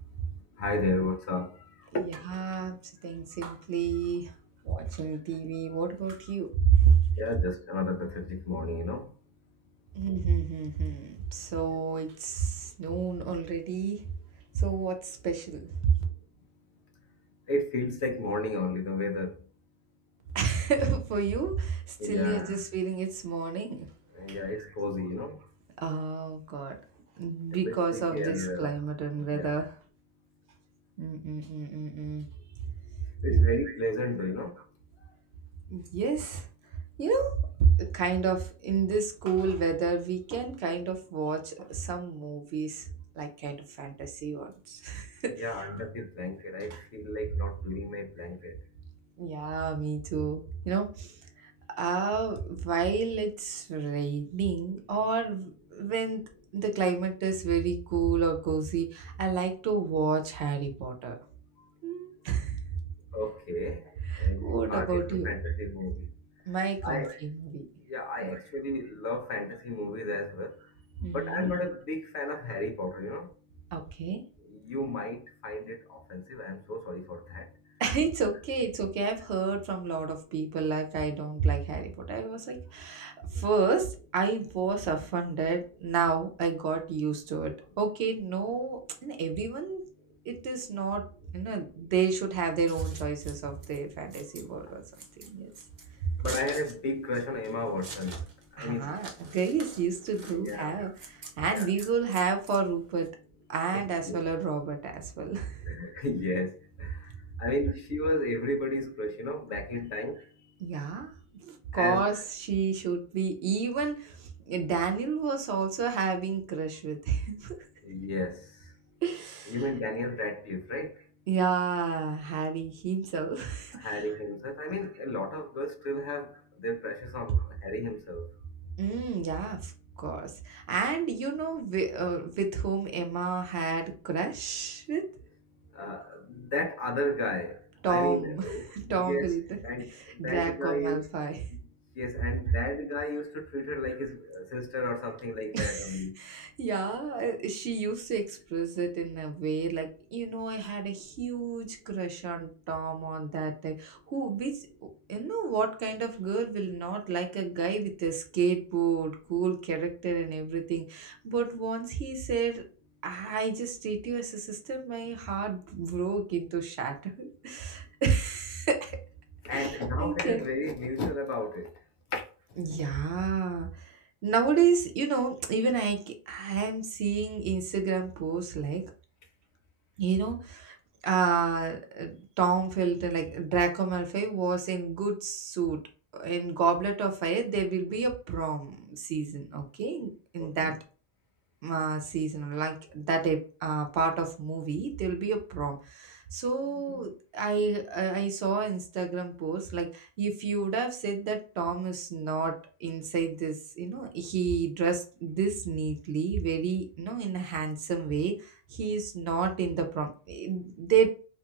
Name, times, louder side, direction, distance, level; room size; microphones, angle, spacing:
voice 1, 0.6-2.1 3.3-3.4 5.6-5.8 7.2-9.1 17.5-19.4 22.0-22.6 24.1-25.4 27.6-28.7 29.2-29.5 33.2-34.6 45.4-48.6 63.1-66.1 66.5-66.6 66.8-67.2 67.9-70.6 71.1-73.3 74.5-77.5 96.2-98.2 98.5-99.0 100.2-100.9 101.4-101.7 103.7-104.2 105.7-107.1 107.4-110.3 111.7-112.1 117.8-118.7 119.5-120.9 123.7-128.3 135.7-137.6 137.9-139.3 139.6-141.0 142.0-146.2 169.4-171.7 172.1-172.2 190.4-190.8 196.9-197.0, left 1 dB, 80° left, 0.9 m, -33 dB
voice 2, 2.0-2.8 3.0-4.3 4.6-7.0 9.9-14.0 14.5-15.9 20.3-23.9 24.3-24.7 25.8-26.8 27.2-29.7 31.0-32.3 33.3-33.7 35.7-36.5 37.0-42.9 43.2-45.1 45.6-45.8 46.6-46.9 49.2-51.1 51.4-51.5 51.8-56.2 56.5-61.1 61.8-62.6 64.0-65.3 66.5-67.7 68.1-68.4 71.0-71.6 73.7-74.2 77.8-89.8 90.3-91.1 91.3-94.8 95.3-95.5 98.6-103.1 103.5-105.6 110.6-111.1 111.4-117.6 119.0-119.7 121.3-124.0 124.7-124.9 128.8-129.7 130.0-135.0 136.0-136.2 137.8-139.4 139.9-141.4 145.5-154.5 155.1-162.6 163.0-169.0 169.5-170.6 172.6-174.0 174.2-178.9 180.0-180.8 181.0-185.8 186.2-190.8 191.6-211.1, right 6 dB, 80° right, 0.9 m, -30 dB
Scissors, 92.5-103.1, right 3 dB, 50° right, 0.7 m, -46 dB
2.8 x 2.8 x 2.3 m
omnidirectional pair, 1.1 m